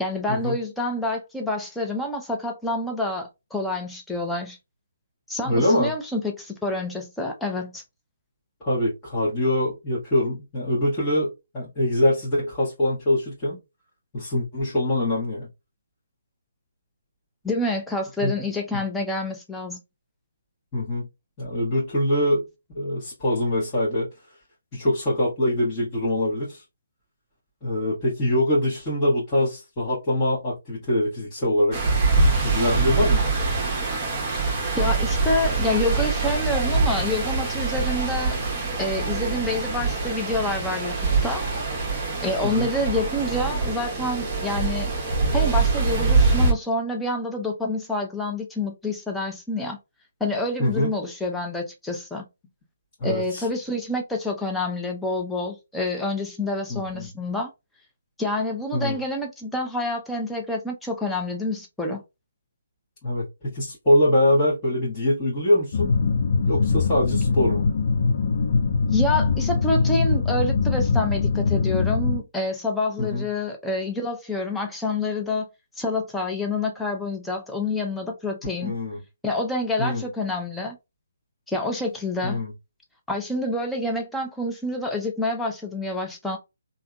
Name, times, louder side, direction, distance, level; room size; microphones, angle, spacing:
voice 1, 0.0-4.6 5.3-7.8 17.4-19.8 34.8-38.4 38.8-41.4 42.2-44.9 45.3-49.8 50.2-52.3 53.0-57.5 58.2-62.0 68.9-75.5 75.8-78.7 79.2-80.8 81.5-82.4 83.1-86.4, left 2 dB, 5° left, 0.7 m, -27 dB
voice 2, 5.4-5.9 8.6-13.6 14.1-15.5 18.2-18.3 18.7-18.8 20.7-21.1 21.4-22.5 22.7-24.1 24.7-26.6 27.6-31.8 32.4-33.2 42.4-42.7 50.6-50.9 53.0-53.5 56.7-57.1 58.7-59.0 63.0-65.9 66.5-67.6 73.0-73.2 78.6-79.0 79.8-80.1 82.2-82.5, left 1 dB, 20° left, 1.6 m, -23 dB
sound 1, 31.7-46.5, right 3 dB, 20° right, 1.2 m, -24 dB
sound 2, 65.7-72.2, left 4 dB, 45° left, 0.8 m, -22 dB
3.5 x 2.8 x 2.3 m
figure-of-eight pair, 140°, 0 cm